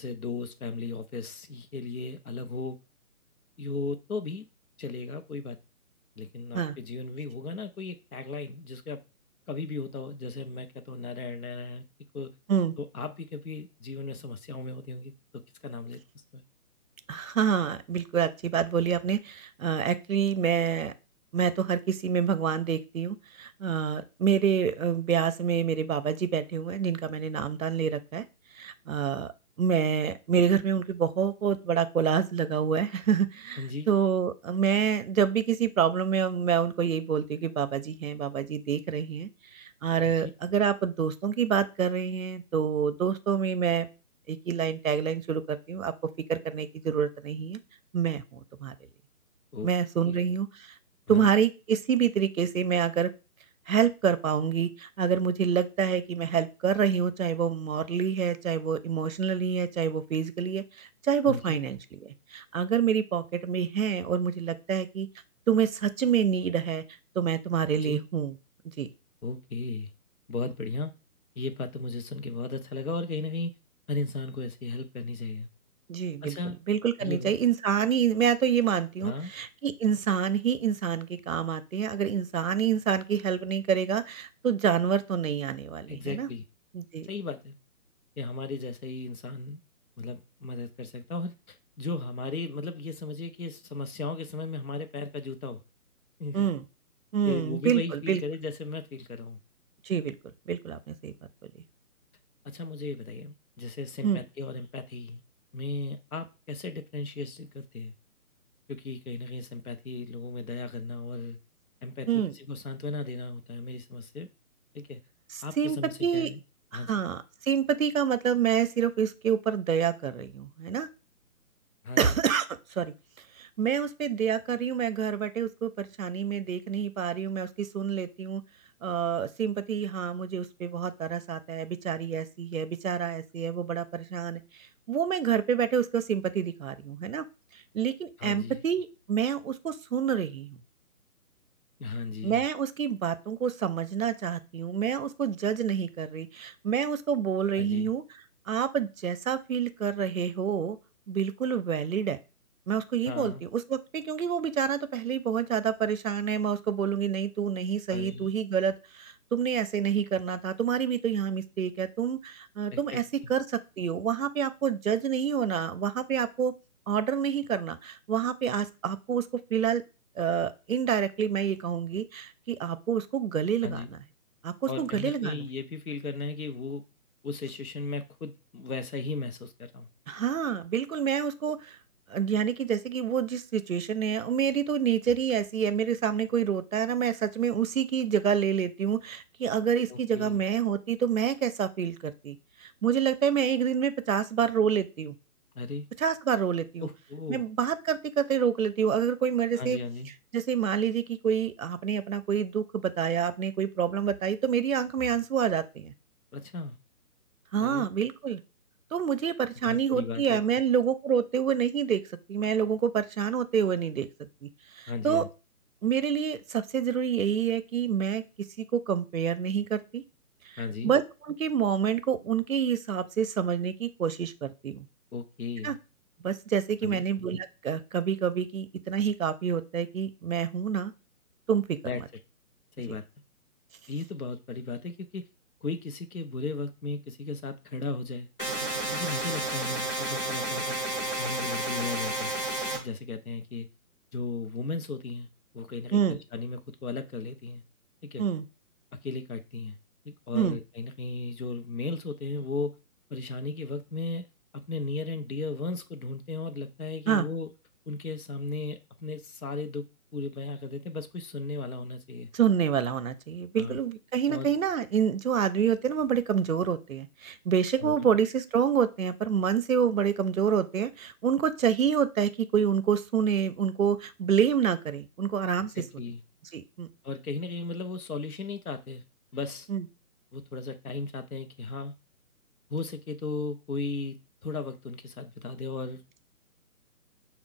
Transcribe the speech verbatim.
से दोस्त, family, office के लिए अलग हो, यो तो भी चलेगा, कोई बात नहीं। लेकिन हाँ, आपके जीवन में भी होगा ना कोई एक टैगलाइन जिसका कभी भी होता हो, जैसे मैं कहता हूँ नारायण, नारायण ठीक हो, हुँ। तो आप भी कभी जीवन में समस्याओं में होती होंगी, तो किसका नाम लेते हैं उसमें? हाँ, बिल्कुल अच्छी बात बोली आपने। अ, एक्चुअली मैं मैं तो हर किसी में भगवान देखती हूँ। अ, मेरे अ, ब्यास में मेरे बाबा जी बैठे हुए हैं, जिनका मैंने नामदान ले रखा है। अ, मैं मेरे घर में उनकी बहुत बड़ा कोलाज लगा हुआ है। हाँ जी, तो मैं जब भी किसी प्रॉब्लम में हूँ, मैं उनको यही बोलती हूँ कि बाबा जी हैं, बाबा जी देख रहे हैं। और हाँ जी, अगर आप दोस्तों की बात कर रहे हैं, तो दोस्तों में मैं एक ही लाइन टैगलाइन शुरू करती हूँ, आपको फ़िक्र करने की ज़रूरत नहीं है, मैं हूँ तुम्हारे लिए। मैं ओके, सुन रही हूँ, हाँ जी, तुम्हारी किसी भी तरीके से मैं अगर हेल्प कर पाऊँगी, अगर मुझे लगता है कि मैं हेल्प कर रही हूँ, चाहे वो मॉरली है, चाहे वो इमोशनली है, चाहे वो फिज़िकली है, चाहे वो हाँ जी, फाइनेंशियली है। अगर मेरी पॉकेट में है और मुझे लगता है कि तुम्हें सच में नीड है, तो मैं तुम्हारे हाँ लिए जी, हूँ। जी। ओके, बहुत बढ़िया। ये बात तो मुझे सुन के बहुत अच्छा लगा और कहीं न कहीं हर इंसान को ऐसी हेल्प करनी चाहिए। जी, अच्छा, बिल्कुल, बिल्कुल ये करनी चाहिए। ब इंसान ही मैं तो ये मानती हूँ हाँ, कि इंसान ही इंसान के काम आते हैं। अगर इंसान ही इंसान की हेल्प नहीं करेगा, तो जानवर तो नहीं आने वाले, है ना? एग्ज़ैक्टली, जी, सही बात है। कि हमारे जैसा ही इंसान मतलब मदद कर सकता है और जो हमारी मतलब ये समझिए कि समस्याओं के समय में हमारे पैर का जूता हो हुँ, कि वो हुँ, भी वही बिल्कुल, फ़ील करे बिल्कुल। जैसे मैं फ़ील कर रहा हूँ। जी, बिल्कुल, बिल्कुल आपने सही बात बोली। अच्छा मुझे ये बताइए जैसे हुँ, सिम्पैथी और एम्पैथी में आप कैसे डिफ़रेंशिएशन करते हैं? क्योंकि कहीं न कहीं सिम्पैथी लोगों में दया करना और एम्पैथी हुँ। किसी को सांत्वना देना होता है मेरी समझ से, ठीक है? आपकी समझ से क्या है? सिम्पैथी हाँ जी। हाँ, सिम्पैथी का मतलब मैं सिर्फ़ इसके ऊपर दया कर रही हूँ, है ना? हाँ जी। सॉरी। मैं उस पे दया कर रही हूँ, मैं घर बैठे उसको परेशानी में देख नहीं पा रही हूँ, मैं उसकी सुन लेती हूँ। अ, सिम्पैथी हाँ, मुझे उस पे बहुत तरस आता है, बेचारी ऐसी है, बेचारा ऐसी है, वो बड़ा परेशान है। वो मैं घर पे बैठे उसको सिम्पैथी दिखा रही हूँ, है ना? लेकिन हाँ जी। एम्पैथी मैं उसको सुन रही हूँ। हाँ जी। मैं उसकी बातों को समझना चाहती हूँ, मैं उसको जज नहीं कर रही। मैं उसको बोल हाँ रही जी। हूँ, आप जैसा फ़ील कर रहे हो, बिल्कुल वैलिड है। मैं उसको ये हाँ। बोलती हूँ, उस वक़्त पे क्योंकि वो बेचारा तो पहले ही बहुत ज़्यादा परेशान है, मैं उसको बोलूँगी, "नहीं, तू नहीं हाँ सही, तू जी। ही गलत, तुमने ऐसे नहीं करना था, तुम्हारी भी तो यहाँ मिस्टेक है, तुम अ, तुम ऐसे एग्ज़ैक्टली। कर सकती हो।" वहाँ पे आपको जज नहीं होना, वहाँ पे आपको ऑर्डर नहीं करना, वहाँ पे आस आपको उसको फ़िलहाल अ, इनडायरेक्टली मैं ये कहूँगी कि आपको उसको गले हाँ जी। लगाना है, आपको और उसको कहीं गले न कहीं लगाना है। ये भी फ़ील करना है कि वो उस सिचुएशन में खुद वैसा ही महसूस कर रहा हूँ। हाँ, बिल्कुल मैं उसको अ, यानी कि जैसे कि वो जिस सिचुएशन में है मेरी तो नेचर ही ऐसी है, मेरे सामने कोई रोता है ना मैं सच में उसी की जगह ले लेती हूँ कि अगर इसकी ओके। जगह मैं होती तो मैं कैसा फ़ील करती? मुझे लगता है मैं एक दिन में पचास बार रो लेती हूँ। अरे! पचास बार रो लेती हूँ। ओहो! मैं बात करते-करते रोक लेती हूँ। अगर कोई मेरे हाँ से जी, हाँ जी। जैसे मान लीजिए कि कोई आपने अपना कोई दुःख बताया, आपने कोई प्रॉब्लम बताई, तो मेरी आँख में आँसू आ जाते हैं। अच्छा, अरे! हाँ, बिल्कुल। तो मुझे बहुत परेशानी बुरी होती बात है है, ये मैं तो। लोगों को रोते हुए नहीं देख सकती, मैं लोगों को परेशान होते हुए नहीं देख सकती। हाँ जी, हाँ जी। तो मेरे लिए सबसे ज़रूरी यही है कि मैं किसी को कंपेयर नहीं करती, हाँ जी। बस उनके मोमेंट को उनके हिसाब से समझने की कोशिश करती हूँ। ओके। है ना? बस जैसे कि समझा, मैंने समझा। बोला क कभी-कभी कि इतना ही काफ़ी होता है कि मैं हूँ ना, तुम फ़िक्र मत दैट्स इट। सही जी। बात है। ये तो बहुत बड़ी बात है क्योंकि कोई किसी के बुरे वक़्त में किसी के साथ खड़ा हो जाए, मतलब मुझे लगता है ना कि तो थोड़ा-सा बहुत बिल्कुल वो हो जाता है। जैसे कहते हैं कि जो वुमेन्स होती हैं, वो कहीं न कहीं हुँ, परेशानी में खुद को अलग कर लेती हैं, ठीक है? हुँ, अकेले काटती हैं, ठीक? और हुँ, कहीं न कहीं जो मेल्स होते हैं, वो परेशानी के वक़्त में अपने नियर एंड डियर वन्स को ढूँढते हैं और लगता है कि हाँ, वो उनके सामने अपने सारे दुःख पूरे बयाँ कर देते हैं, बस कोई सुनने वाला होना चाहिए। सुनने वाला होना चाहिए। हाँ, बिल्कुल, कहीं न और कहीं ना इन जो आदमी होते हैं ना वो बड़े कमज़ोर होते हैं। बेशक हाँ वो जी, बॉडी से स्ट्रॉन्ग होते हैं पर मन से वो बड़े कमज़ोर होते हैं। उनको चाहिए होता है कि कोई उनको सुने, उनको ब्लेम ना करे, उनको आराम से एग्ज़ैक्टली। सुने। जी, हुँ, और कहीं न कहीं मतलब वो सॉल्यूशन नहीं चाहते, बस हुँ, वो थोड़ा-सा टाइम चाहते हैं कि हाँ, हो सके तो कोई थोड़ा वक़्त उनके साथ बिता दे और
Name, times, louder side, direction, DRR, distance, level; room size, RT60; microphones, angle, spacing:
voice 1, 0.0-2.8 3.6-4.5 4.8-5.6 6.2-9.0 9.5-11.8 12.1-12.3 12.8-15.1 15.6-16.0 16.3-16.4 33.6-33.9 40.0-40.3 49.5-49.7 50.0-50.2 51.1-51.3 61.3-61.6 67.8-68.1 69.2-69.9 70.3-70.9 71.4-73.5 73.9-75.5 76.2-76.6 77.0-77.4 79.0-79.3 85.9-86.4 87.1-87.6 88.2-89.6 90.0-95.6 96.2-96.5 97.2-99.4 102.4-105.2 105.5-107.9 108.7-111.4 111.8-114.3 114.7-115.0 115.4-116.4 116.7-117.0 121.8-122.2 138.2-138.6 141.8-142.4 147.6-147.9 153.1-153.4 157.9-158.3 162.7-163.0 173.6-173.9 174.7-176.8 177.2-179.9 189.9-190.4 195.5-195.9 196.8-197.4 199.5-200.1 206.3-206.8 207.6-207.9 209.6-210.4 214.9-215.3 220.6-220.9 225.1-225.8 226.8-227.0 231.8-232.0 232.8-233.0 233.9-235.2 235.6-238.3 238.9-240.8 241.1-242.3 242.7-243.7 244.1-245.3 245.5-247.6 248.0-248.2 249.0-249.8 250.0-252.7 253.1-254.2 254.5-257.5 257.9-259.8 260.1-262.3 263.6-263.8 264.3-264.5 267.8-268.1 275.6-276.2 277.0-279.0 279.3-279.7 280.3-281.9 282.7-284.2 284.4-286.0, left 3 dB, 70° left, 8 dB, 0.7 m, -35 dB
voice 2, 17.1-20.9 21.3-28.2 28.6-29.3 29.6-39.3 39.5-43.9 44.3-45.9 46.3-47.6 47.9-48.7 49.6-50.7 51.1-53.1 53.7-65.1 65.5-66.8 67.2-68.3 68.8-68.9 75.9-76.4 76.7-86.3 86.7-87.1 96.3-96.6 97.1-98.2 99.9-100.2 100.5-101.1 104.0-104.2 112.1-112.3 115.3-116.3 116.7-120.9 122.0-122.5 122.8-122.9 123.4-128.4 128.8-134.4 134.9-137.2 137.7-140.6 142.2-148.0 148.5-150.8 151.1-152.2 152.7-163.0 163.3-166.5 166.9-169.2 169.5-169.8 170.2-174.0 174.4-175.5 180.1-181.8 182.1-192.4 192.6-195.1 196.0-196.9 197.3-199.8 200.3-205.9 207.5-208.4 208.9-212.0 212.3-214.5 214.8-215.2 215.8-218.2 218.7-220.0 220.5-224.9 225.6-225.8 226.2-230.9 231.5-231.8 245.9-246.2 248.2-248.4 250.3-250.6 257.1-257.3 262.3-275.7 276.5-276.9 279.7-279.8, right 8 dB, 65° right, 13 dB, 0.5 m, -27 dB
sound 1, 238.4-242.8, right 2 dB, 35° left, 0.8 m, -31 dB
5.9 x 2.4 x 3.6 m, 0.30 s
hypercardioid pair, 175°, 45 cm